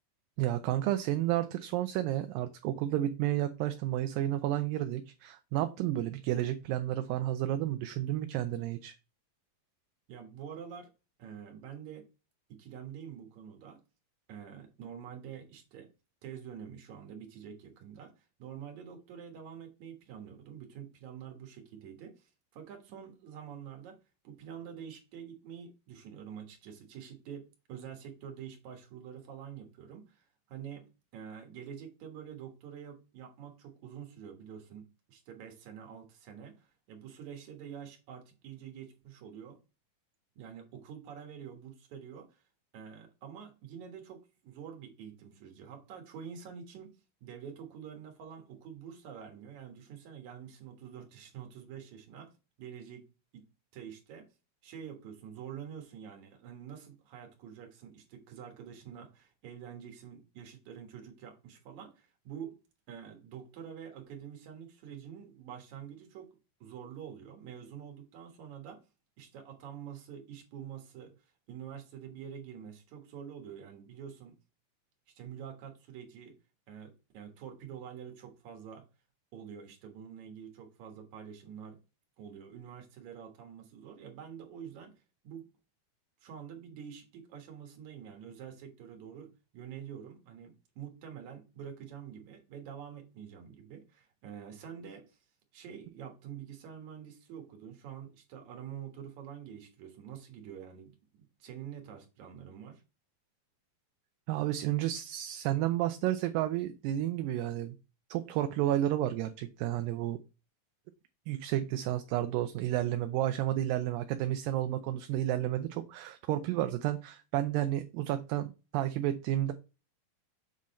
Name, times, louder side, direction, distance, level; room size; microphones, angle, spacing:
voice 1, 0.4-8.9 104.3-107.8 108.1-110.2 111.3-119.5, right 13 dB, 80° right, 2.1 m, -31 dB
voice 2, 10.1-10.9 11.2-12.1 12.5-13.8 14.3-15.9 16.2-24.0 24.2-39.6 40.4-42.4 42.7-52.3 52.6-53.0 53.3-53.4 53.7-54.3 54.6-62.6 62.9-66.4 66.6-68.8 69.2-74.3 75.1-76.3 76.7-78.8 79.3-81.8 82.2-84.9 85.2-85.5 86.2-95.2 95.5-102.8, right 8 dB, 60° right, 2.5 m, -47 dB
7.4 x 3.8 x 4.2 m
omnidirectional pair, 4.2 m